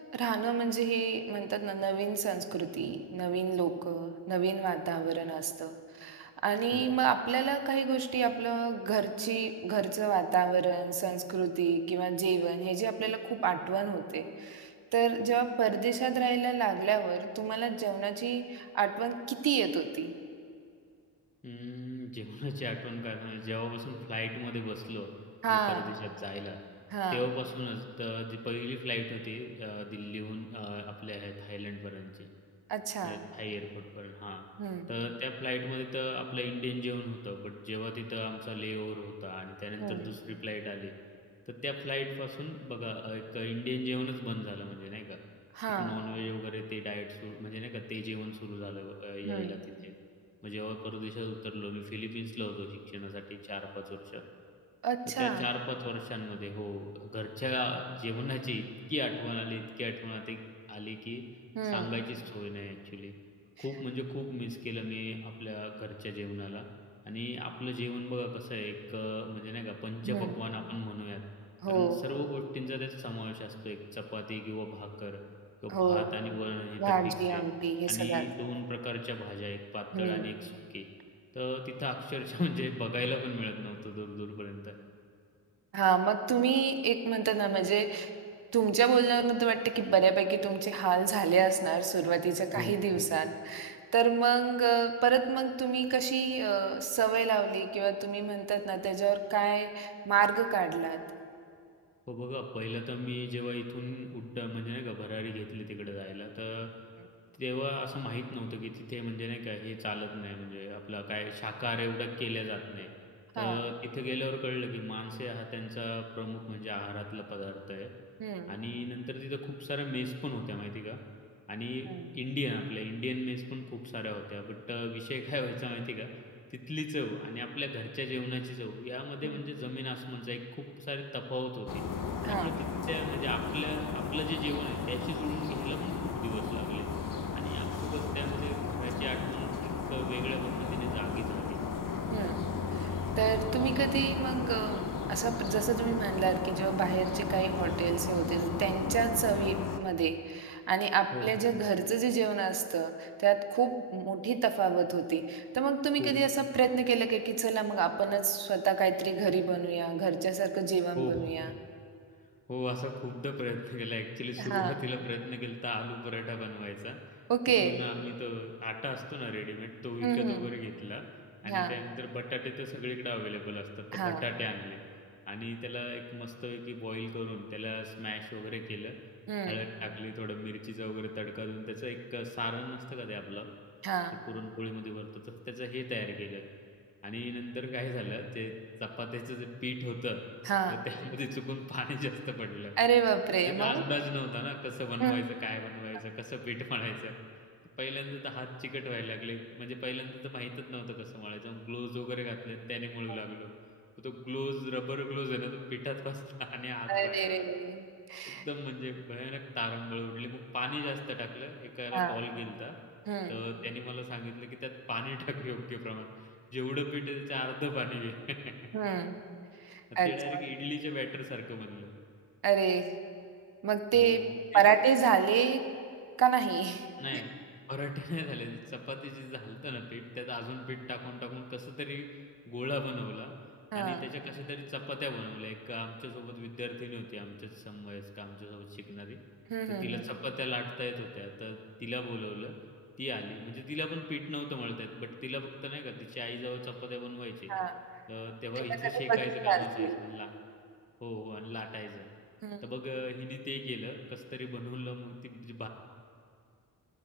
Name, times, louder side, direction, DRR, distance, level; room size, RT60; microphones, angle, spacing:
voice 1, 0.1-20.1 25.4-25.9 26.9-27.2 32.7-33.2 34.6-34.9 39.8-40.1 45.5-45.9 49.2-49.6 54.8-55.5 61.6-61.9 70.0-70.4 71.6-72.0 75.7-76.2 76.8-78.2 79.9-80.3 85.7-88.1 88.5-101.0 113.4-113.6 118.2-118.5 121.9-122.1 129.2-129.4 132.2-132.5 142.1-142.4 142.7-144.8 145.1-161.5 164.4-164.7 167.3-167.8 170.0-170.5 171.4-171.8 173.9-174.2 179.3-179.6 183.8-184.2 190.5-190.8 192.8-193.8 195.0-195.2 206.9-208.4 211.9-212.2 213.1-213.4 218.7-219.2 219.6-220.4 222.4-222.9 223.6-224.2 224.5-225.6 226.2-226.9 227.1-227.2 233.7-234.1 239.5-240.0 247.5-247.7 248.6-249.2 249.5-250.0 252.4-252.6, right 7 dB, 60° right, 10 dB, 0.8 m, -29 dB
voice 2, 21.4-25.1 25.5-26.6 27.1-32.3 33.0-34.4 34.9-40.9 41.5-45.2 45.8-49.9 50.4-54.2 55.2-60.4 60.7-61.2 61.7-63.1 63.6-66.7 67.1-71.2 71.7-75.2 75.6-77.4 77.8-80.9 81.3-84.7 92.5-93.1 102.1-106.7 107.4-112.9 113.3-117.9 118.5-121.0 121.5-126.1 126.5-131.8 132.2-136.9 137.3-141.6 143.6-143.9 151.1-151.6 156.0-156.1 160.9-161.6 162.5-167.2 167.6-171.0 171.4-174.8 175.3-178.9 179.4-183.5 184.3-186.4 187.0-188.5 188.8-190.2 190.7-192.7 193.4-197.1 197.8-203.5 204.0-207.4 208.2-212.8 213.3-218.4 220.0-221.9 223.9-224.6 227.0-227.3 227.7-233.3 233.7-239.2 239.7-242.5 243.0-247.5 248.1-250.3 251.0-252.1 252.6-255.7, left 1 dB, 20° left, 5 dB, 1.0 m, -38 dB
sound 1, 131.7-149.8, left 6 dB, 50° left, 0.7 m, -35 dB
15.0 x 6.6 x 4.6 m, 2.3 s
cardioid pair, 55°, 41 cm